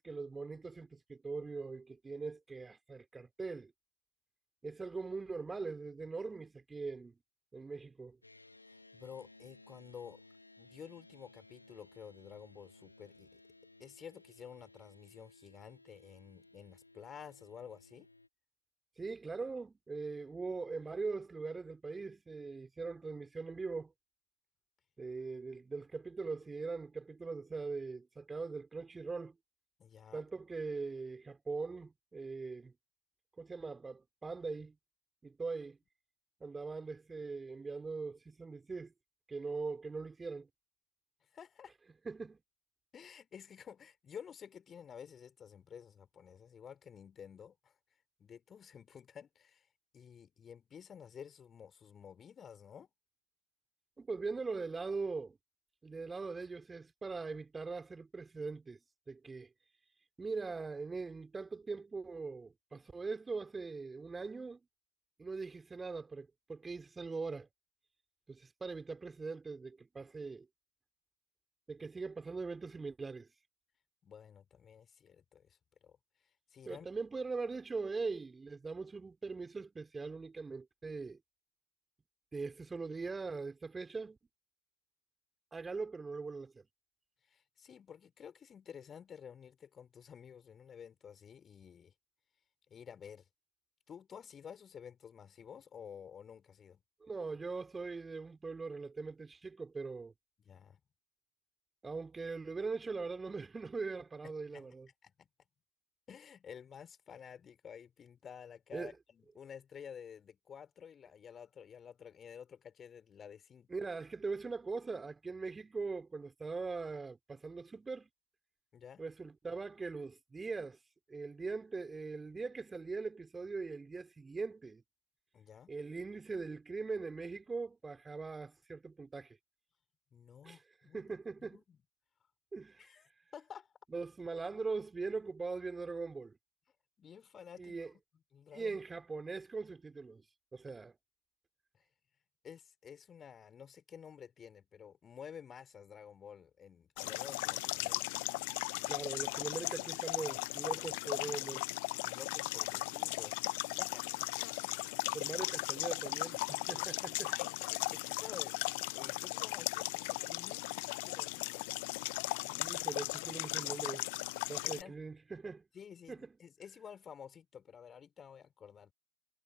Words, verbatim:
que los monitos en tu escritorio y que tienes que hacer el cartel. Es algo muy normal, es de, de normis aquí en, en México. Bro, eh, cuando dio el último capítulo, creo, de Dragon Ball Super, y- eh, ¿es cierto que hicieron una transmisión gigante en, en las plazas o algo así? Sí, claro, eh, hubo en varios lugares del país, eh, hicieron transmisión en vivo de, de- de los capítulos y eran capítulos, o sea, de, sacados del Crunchyroll. Ya, Tanto que Japón, eh, ¿cómo se llama? Pa- Bandai y Toei andaban ese, enviando cease and desist, que no, que no lo hicieran. es que como, yo no sé qué tienen a veces estas empresas japonesas, igual que Nintendo, de todo se emputan y, y empiezan a hacer sus, mo- sus movidas, ¿no? Pues viéndolo del lado, del lado de ellos es para evitar hacer precedentes de que, mira, en, en tanto tiempo pasó esto, hace un año, y no dijiste nada, ¿por, por qué dices algo ahora? Entonces es para evitar precedentes de que pase, de que sigan pasando eventos similares. Bueno, también es cierto eso, pero sí, Pero realmente, también pudieron haber dicho, hey, les damos un permiso especial únicamente de este solo día, de esta fecha, hágalo, pero no lo vuelvan a hacer. sí, porque creo que es interesante reunirte con tus amigos en un evento así y e ir a ver. ¿Tú, tú has ido a esos eventos masivos o, o nunca has ido? No, yo soy de un pueblo relativamente chico, pero Ya. aunque lo hubieran hecho, la verdad no me, no me hubiera parado ahí, la verdad. El más fanático ahí pintada la cara, Eh, con una estrella de, de cuatro y la, y a la otro, y a la otra, y el otro cachete la de cinco. Mira, es que te voy a decir una cosa, aquí en México, cuando estaba pasando súper, ¿Ya? resultaba que los días, el día ante- el día que salía el episodio y el día siguiente, ¿Ya? el índice del crimen en México bajaba a cierto puntaje. No, ¿cómo te- no. Los malandros bien ocupados viendo Dragon Ball. Bien Y, fanático del y en Dragon. japonés con subtítulos. O sea, Es, es una, no sé qué nombre tiene, pero mueve masas Dragon Ball, en, por lo menos en Latinoamérica. claro, en Latinoamérica aquí estamos locos por Dragon Ball. Locos por Goku. Por Mario Castañeda también. Es que, ¿sabes? Eh, justo ayer Krillin, ¿sabes quién es Krillin? Híjole, aquí sí no me sé el nombre. Raza de Krillin. Sí, sí, es, es igual famosito, pero a ver, ahorita voy a acordar.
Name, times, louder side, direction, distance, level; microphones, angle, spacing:
voice 1, 0.0-3.7 4.6-7.1 7.5-8.2 19.0-23.9 25.0-29.4 30.1-32.7 33.4-34.7 35.2-35.8 36.4-38.9 39.3-40.5 42.0-42.4 54.0-55.4 55.8-58.8 59.1-59.5 60.2-64.6 65.2-67.5 68.3-70.5 71.7-73.3 76.7-81.2 82.3-84.2 85.5-86.6 97.0-100.1 101.8-104.9 108.7-108.9 113.7-118.1 119.0-120.8 121.1-124.8 125.7-129.4 130.4-130.6 130.9-131.6 132.5-132.9 133.9-136.4 137.6-137.9 138.5-140.2 140.5-140.9 148.9-151.6 155.1-157.3 162.6-164.1 164.5-165.6 166.1-166.3, right 4 dB, 10° right, 5.0 m, -41 dB
sound 1, 8.2-18.3, left 2 dB, 85° left, 3.0 m, -60 dB
voice 2, 8.7-10.2 10.6-13.3 13.8-18.1 29.8-30.2 41.3-41.7 42.9-47.7 48.2-49.7 49.9-52.9 74.0-76.0 76.5-76.9 87.2-91.9 92.7-93.2 93.9-96.8 100.4-100.8 104.5-104.7 105.0-105.3 106.1-113.7 118.7-119.0 125.3-125.7 130.1-131.1 131.4-131.8 132.8-133.7 137.0-137.9 138.3-138.8 142.4-148.2 152.0-153.4 153.8-154.1 156.7-156.9 157.2-161.7 162.4-162.8 164.6-165.0 165.7-168.9, left 7 dB, 20° left, 4.9 m, -52 dB
sound 2, 147.0-164.8, left 24 dB, 50° left, 1.3 m, -37 dB
figure-of-eight pair, 90°, 0 cm